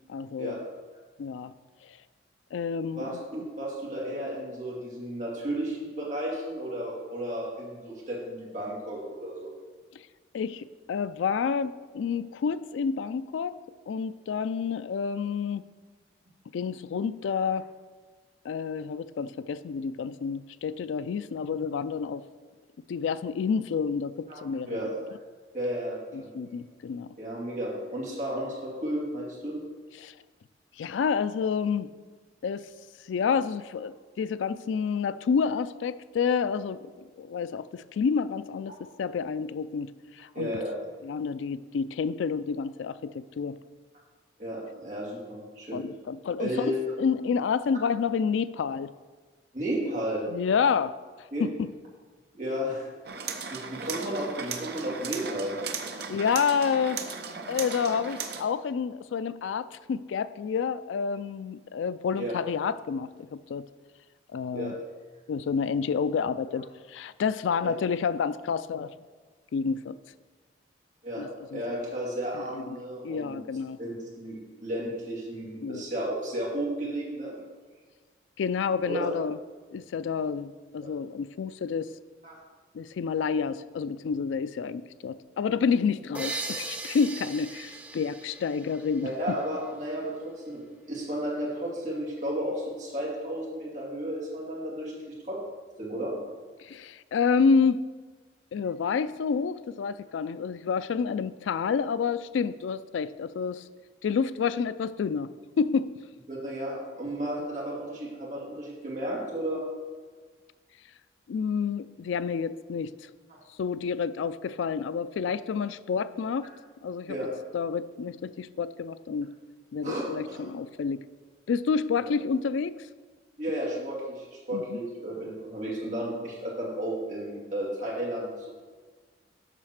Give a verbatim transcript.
Also, Ja. ja. Ähm Warst du warst du da eher in so diesen natürlichen Bereichen oder oder in so Städten wie Bangkok oder so? Ich, äh, war, hm, kurz in Bangkok und dann, ähm, ging's runter äh, ich habe jetzt ganz vergessen, wie die ganzen Städte da hießen, aber wir waren dann auf diversen Inseln, da gibt's ja mehrere Ja. dort Ja, ja, ja. im Süden, genau. Ja, mega. Und es war und es war cool, meinst du? Ja, also, es ja, also, v diese ganzen Naturaspekte, also, weil's auch das Klima ganz anders ist, sehr beeindruckend. Ja, Und ja. ja, und dann die die Tempel und die ganze Architektur. Ja, ja, super, schön. Fand ich ganz toll. Und Äh sonst in in Asien war ich noch in Nepal. Nepal? Ja. Okay. Ja. Wie wie kommt man auf wie kommt man auf Nepal? Ja, äh, da habe ich auch in so einem Art Gap Year, ähm, äh, Ja. Volontariat gemacht. Ich habe dort, äh, Ja. für so 'ne NGO gearbeitet. Das war Ja. natürlich ein ganz krasser Gegensatz. Ja, ja klar, sehr arm, ne, Ja, und genau. in diesem ländlichen Ja. ist ja auch sehr hochgelegen, ne? Genau, genau, Oder? da ist ja da also, am Fuße des des Himalayas, also, beziehungsweise er ist ja eigentlich dort. Aber da bin ich nicht drauf. Ich bin keine Na Bergsteigerin. ja, aber na ja, aber trotzdem ist man dann ja trotzdem ich glaube, auf so zweitausend Meter Höhe ist man dann da durchschnittlich trotzdem, oder? Ähm, äh, war ich so hoch? Das weiß ich gar nicht. Also, ich war schon in einem Tal, aber es stimmt, du hast recht. Also, es die Luft war schon etwas dünner. Na ja, und man hat dann aber 'n Unterschied hat man 'n Unterschied gemerkt, oder? Hm, wäre mir jetzt nicht so direkt aufgefallen, aber vielleicht, wenn man Sport macht also, ich habe Ja. jetzt da ri nicht richtig Sport gemacht, dann wäre das vielleicht schon auffällig. Bist du sportlich unterwegs? Ja, ja, sportlich Mhm. sportlich, äh, bin ich unterwegs und dann ich war dann auch in, äh, Thailand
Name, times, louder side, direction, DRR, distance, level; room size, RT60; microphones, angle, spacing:
voice 1, 0.1-0.6 1.2-1.5 1.8-2.0 2.5-3.2 10.3-13.6 13.9-15.6 16.5-17.6 18.4-22.2 22.9-24.8 26.1-27.1 30.0-30.1 30.8-31.9 32.4-32.7 33.1-36.9 37.2-39.9 40.2-40.5 41.0-43.6 45.7-48.9 50.3-51.7 56.1-57.0 57.5-63.6 64.3-64.8 65.3-68.9 69.5-70.0 71.2-71.9 72.3-73.8 75.6-75.8 78.4-79.4 79.7-81.9 82.7-89.4 96.6-97.8 98.5-103.6 104.0-105.3 105.6-105.9 111.3-112.9 113.6-116.5 116.8-117.2 117.5-119.3 119.7-121.0 121.5-122.7 124.5-124.8, left 6 dB, 80° left, 15 dB, 0.3 m, -29 dB
voice 2, 2.9-9.5 24.3-24.9 25.5-26.3 27.2-29.6 40.3-40.7 44.4-45.8 46.4-46.7 49.5-50.2 51.3-51.4 52.3-52.9 53.5-55.5 62.2-62.3 64.5-64.7 67.6-67.7 71.0-71.2 71.5-73.4 73.8-77.3 78.8-79.1 80.8-80.9 82.2-82.3 89.0-90.6 90.9-95.0 95.3-95.4 95.8-96.1 106.3-109.6 117.1-117.3 119.8-120.4 122.0-122.1 123.4-128.5, right 1 dB, 40° right, -4 dB, 2.5 m, -33 dB
sound 1, 53.0-58.4, right 5 dB, 55° right, 0.7 m, -36 dB
sound 2, 86.1-89.7, right 3 dB, 10° right, 0.5 m, -38 dB
7.5 x 5.7 x 6.4 m, 1.5 s
head